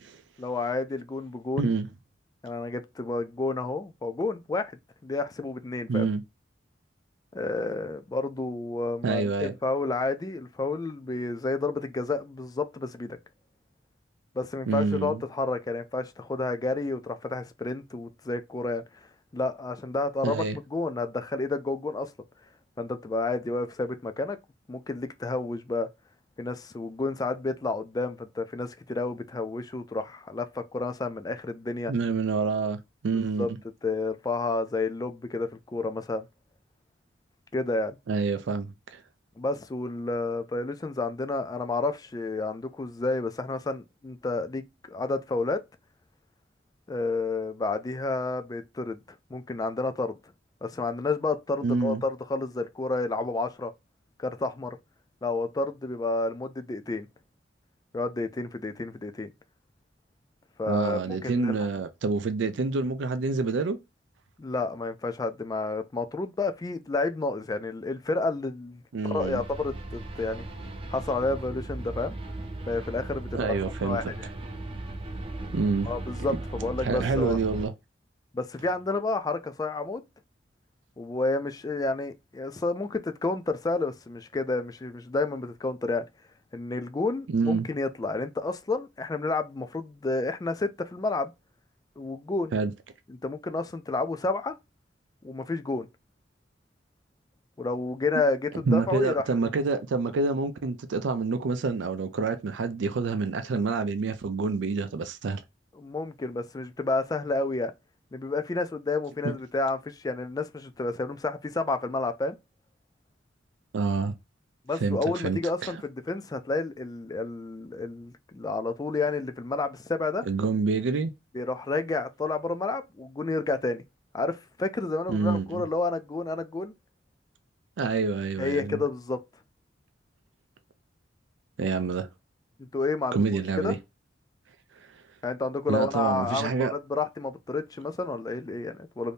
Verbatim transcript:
لو عادي الجون بجون. امم يعني انا جبت جون اهو، هو جون واحد دي احسبه باتنين، فاهم؟ امم آه برضو. آه، ما ايوه ايوه. الفاول عادي، الفاول بي- زي ضربة الجزاء بالظبط بس بإيدك. بس ما ينفعش تقعد امم تتحرك، يعني ما ينفعش تاخدها جري وتروح فاتح سبرنت وزي الكورة يعني. لا، عشان ده هتقربك من ايوه. الجون، هتدخل ايدك جوه الجون اصلا. فانت بتبقى عادي واقف ثابت مكانك، ممكن ليك تهوش بقى. في ناس والجون ساعات بيطلع قدام، فانت في ناس كتير قوي بتهوشه وتروح لفة الكورة مثلا من اخر الدنيا. من من وراه. بالظبط، امم ترفعها زي اللوب كده في الكورة مثلا، كده يعني. ايوه فاهمك. بس والفايوليشنز عندنا انا معرفش عندكم ازاي، بس احنا مثلا انت ليك عدد فاولات، آه بعديها بيطرد، ممكن عندنا طرد. بس ما عندناش بقى الطرد اللي هو امم طرد خالص زي الكورة يلعبوا بعشرة كارت أحمر. لا، هو طرد بيبقى لمدة دقيقتين، بيقعد دقيقتين في دقيقتين في دقيقتين، اه فممكن دقيقتين. تلعب. آه، طب وفي الدقيقتين دول ممكن حد ينزل بداله؟ لا، ما ينفعش حد مع مطرود بقى، في لعيب ناقص يعني، ال- الفرقة اللي طر- امم يعتبر ات- ات- يعني حصل عليها فايوليشن ده، فاهم؟ فهي في الآخر بتبقى ايوه صفر واحد فهمتك. يعني. امم اه بالظبط، فبقول لك بس حلوه دي والله. بس في عندنا بقى حركة صايعة موت، وهي مش يعني ص- ممكن تتكونتر سهل، بس مش كده، مش مش دايما بتتكونتر يعني. ان الجون امم ممكن يطلع يعني، انت اصلا احنا بنلعب المفروض احنا ستة في الملعب والجون، حلو. انت ممكن اصلا تلعبوا سبعة ومفيش جون، ولو جينا جيتوا طب ما تدافعوا كده طب يروح. ما كده طب ما كده ممكن تتقطع منكم مثلا، او لو قرأت من حد ياخدها من اخر الملعب يرميها في الجون بايده هتبقى سهله. ممكن، بس مش بتبقى سهلة قوي يعني، ان بيبقى في ناس قدام وفي ناس بتاع، مفيش يعني، الناس مش بتبقى سايبين مساحة في سبعة في الملعب، فاهم؟ اه بس فهمتك واول ما تيجي اصلا في فهمتك. الديفنس هتلاقي ال ال ال ال على طول يعني، اللي في الملعب السابع ده الجون بيجري. بيروح راجع طالع بره الملعب والجون يرجع تاني. عارف، فاكر زمان كنا بنلعب الكوره امم اللي هو انا الجون انا الجون؟ ايوه ايوه هي كده ايوه. بالظبط. ايه يا عم ده؟ انتوا ايه، ما كوميديا عندكوش اللعبه كده؟ دي. يعني انتوا عندكم لا لو انا طبعا مفيش عامل فاولات حاجه. براحتي ما بطردش مثلا، ولا ايه ايه يعني، ولا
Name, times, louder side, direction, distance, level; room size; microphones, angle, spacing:
voice 1, 0.4-1.7 2.4-4.7 5.0-6.1 7.3-13.2 14.4-18.8 19.3-22.1 22.8-24.4 24.7-25.9 26.4-31.9 33.1-33.5 33.8-36.3 37.5-38.0 39.4-45.6 46.9-49.0 49.3-50.2 50.6-53.7 54.2-54.8 55.2-57.1 57.9-59.3 60.6-61.6 64.4-70.5 70.9-72.2 72.7-73.5 73.8-74.3 75.5-77.4 78.3-80.0 81.0-86.1 86.5-91.3 92.0-92.5 93.1-94.6 95.2-95.9 97.6-99.2 105.8-107.7 108.1-112.4 114.7-120.2 121.3-123.8 124.1-126.7 128.4-129.2 132.6-133.8 135.2-139.1, left 3 dB, 20° left, 0.3 m, -30 dB
voice 2, 5.9-6.2 9.0-9.5 14.7-15.2 20.2-20.6 31.9-33.6 38.1-39.0 51.6-52.0 60.7-63.8 68.9-69.4 73.3-74.1 75.5-75.9 76.3-76.4 76.8-77.7 87.3-87.7 92.5-92.7 98.1-98.2 98.7-105.4 109.2-109.4 113.7-114.1 114.8-115.7 120.3-121.1 125.1-125.6 127.8-128.8 131.6-132.1 133.1-133.8 135.7-136.7, right 4 dB, 80° right, 0.4 m, -27 dB
sound 1, 69.2-77.7, right 2 dB, 30° right, 0.6 m, -37 dB
2.6 x 2.6 x 3.4 m
head